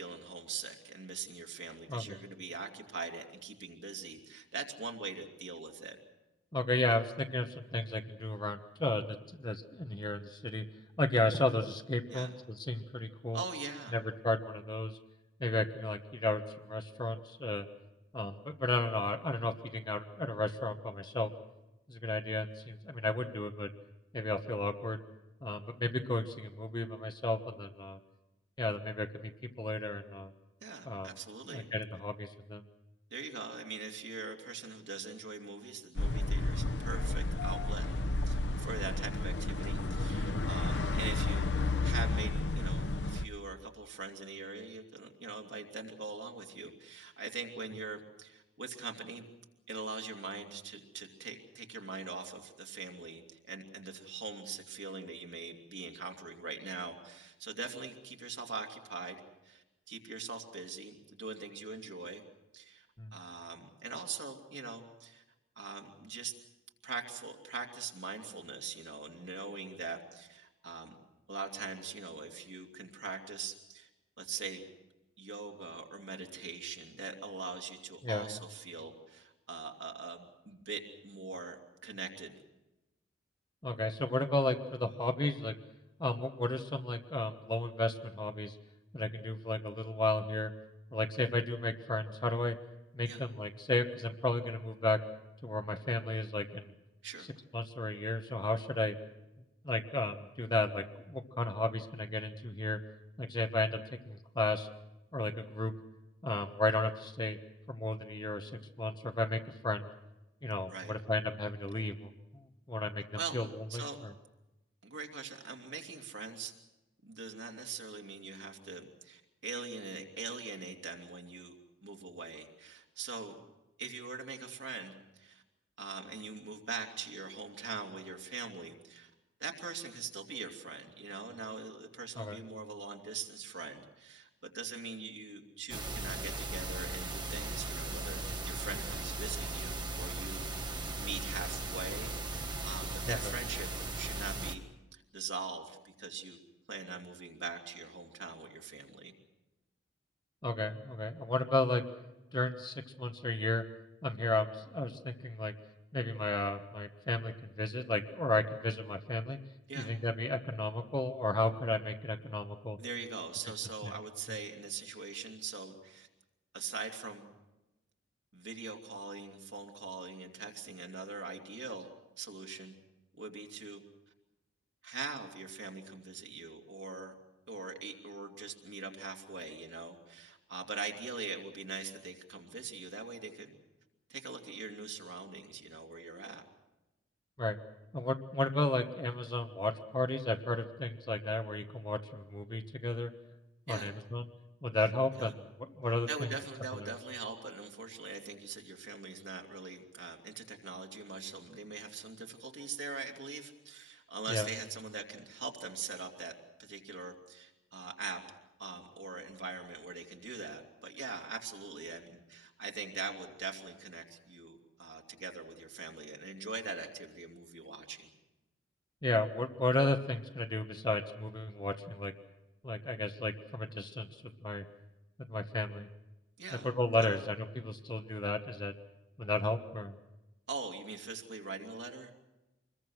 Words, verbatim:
feeling homesick and missing your family because you're Okay. gonna be occupied a and keeping busy. That's one way to deal with it. Okay, yeah, I was thinking of some things I can do around uh that's that's in here in the city. Like, yeah, I saw those escape Yeah. rooms that seemed pretty cool. Oh, yeah. Never tried one of those. Maybe I can like eat out at some restaurants. Uh, um, but but I don't know. I, I don't know if eating out at a restaurant by myself is a good idea. It seems. I mean, I would do it, but maybe I'll feel awkward. Um, but maybe going seeing a movie by myself, and then uh, yeah, then maybe I can meet people later and uh, Yeah, um, uh, absolutely. get into hobbies with them. There you go. I mean, if you're a person who does enjoy movies, the movie theater is a perfect outlet for that type of activity. Um, and if you have made, you know, if you or a couple of friends in the area, you can, you know, invite them to go along with you. I think when you're with company, it allows your mind to to take take your mind off of the family and and the homesick feeling that you may be encountering right now. So definitely keep yourself occupied, keep yourself busy, doing things you enjoy. Mm. Um, and also, you know, um, just practical practice mindfulness, you know, knowing that um, a lot of times, you know, if you can practice, let's say, yoga or meditation, that allows you to Yeah, yeah. also feel uh, a, a bit more connected. Okay, so what about like for the hobbies? Like, um, what what are some like um low investment hobbies that I can do for like a little while here? Or like, say if I do make friends, how do I make Yeah, them like say? Because I'm probably gonna move back to where my family is like in sure. six months or a year. So how should I like um do that? Like, what kind of hobbies can I get into here? Like, say if I end up taking a class or like a group, um, where I don't have to stay for more than a year or six months, or if I make a friend, you know, what Right. if I end up having to leave? W- Won't I make them Well, feel lonely? so Or great question. Um, making friends does not necessarily mean you have to alienate alienate them when you move away. So if you were to make a friend, um, and you move back to your hometown with your family, that person can still be your friend. You know, now uh, the person will be okay. more of a long distance friend, but doesn't mean you, you two cannot get together and do things. You know, whether your friend comes visiting you or you meet halfway, um, but that Okay. friendship should not be dissolved because you plan on moving back to your hometown with your family. Okay, okay. And what about like during the six months or a year I'm here? I was I was thinking like maybe my uh my family can visit, like, or I can visit my family. Do you Yeah, think that'd be economical, or how could I make it economical there you go. to So, make this so I thing? would Yeah. say in this situation, so aside from video calling, phone calling, and texting, another ideal solution would be to have your family come visit you or or a- or just meet up halfway, you know. Uh, but ideally, it would be nice that they could come visit you. That way, they could take a look at your new surroundings, you know, where you're at. Right. And what what about like Amazon watch parties? I've heard of things like that where you can watch a movie together on Yeah, Amazon. Would that help? yeah. And what what other That would things definitely are that would there? definitely help. But unfortunately, I think you said your family is not really um, into technology much, so they may have some difficulties there. I believe, unless Yeah. they had someone that can help them set up that particular uh, app um, or environment where they can do that. But yeah, absolutely. I mean, I think that would definitely connect you uh, together with your family and enjoy that activity of movie watching. Yeah, what what other things can I do besides moving, watching, like like I guess like from a distance with my with my family? Like Yeah. what about So, letters? I know people still do that. Is that would that help or oh, you mean physically writing a letter?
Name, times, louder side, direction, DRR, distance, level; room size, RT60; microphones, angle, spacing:
voice 1, 0.0-6.0 12.1-12.3 13.3-14.0 30.6-31.7 33.1-37.9 38.3-41.5 41.8-49.3 49.7-59.2 59.4-62.2 62.5-62.9 63.1-65.2 65.6-66.3 66.8-71.0 71.3-73.9 74.2-74.6 75.2-82.3 93.0-93.2 97.0-97.3 110.7-110.9 113.1-113.4 113.7-114.0 114.8-116.5 117.0-121.5 121.8-123.4 123.8-125.4 125.8-129.1 129.4-146.4 146.7-149.1 159.7-159.9 162.8-166.1 166.5-167.3 168.3-171.9 172.2-172.7 173.2-173.8 174.8-177.1 177.5-183.6 184.1-186.4 193.7-193.9 195.1-195.3 196.1-206.3 206.6-208.2 208.6-218.1 226.4-226.7 227.0-227.2 230.5-232.1, right 4 dB, 80° right, 2 dB, 2.7 m, -42 dB
voice 2, 6.5-10.6 11.0-12.3 12.6-13.4 13.9-15.0 15.4-17.7 18.1-21.3 21.9-23.7 24.1-25.0 25.4-28.0 28.6-29.3 29.6-30.3 30.8-31.1 31.5-32.6 63.0-63.1 78.0-78.4 83.6-85.5 86.0-88.6 88.9-90.5 90.9-92.5 92.9-95.0 95.4-96.7 97.5-99.0 99.6-102.8 103.2-103.8 104.1-104.7 105.1-105.7 106.2-107.4 107.7-108.5 108.8-109.9 110.4-112.1 112.7-114.1 132.2-132.4 143.1-143.3 150.4-151.8 152.3-153.6 154.0-155.5 155.9-159.4 159.8-162.8 163.8-163.9 187.4-187.6 187.9-193.1 193.7-194.2 194.6-196.3 196.7-196.9 204.3-204.5 219.0-222.1 222.6-224.1 224.4-224.6 225.3-225.9 226.5-228.7 229.2-230.0, left 2 dB, 25° left, 7 dB, 1.3 m, -34 dB
sound 1, 36.0-43.2, left 2 dB, 65° left, 0.8 m, -32 dB
sound 2, 135.7-144.5, right 2 dB, 25° right, 1.7 m, -38 dB
26.0 x 21.5 x 6.4 m, 0.98 s
head